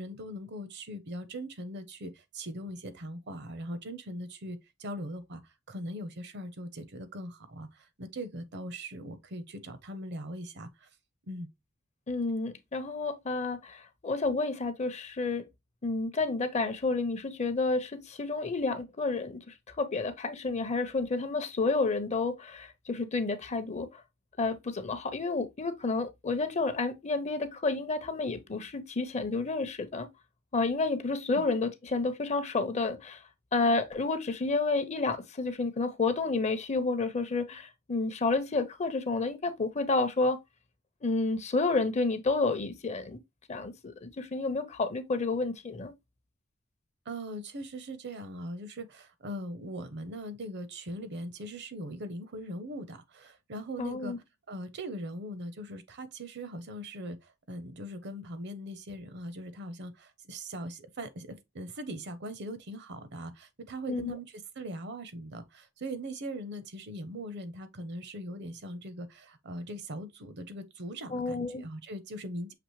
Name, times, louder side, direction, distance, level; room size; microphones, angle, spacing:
voice 1, 0.0-5.4 5.7-10.9 11.3-11.5 31.3-31.4 47.1-54.1 54.5-72.5, right 1 dB, 55° right, 0.7 m, -40 dB
voice 2, 12.1-15.4 15.8-24.0 24.4-30.1 30.5-33.2 33.5-40.4 41.0-43.2 43.5-45.9 53.8-54.2 63.9-64.2 71.1-71.6, left 3 dB, 35° left, 0.6 m, -30 dB
6.0 x 2.9 x 3.1 m
head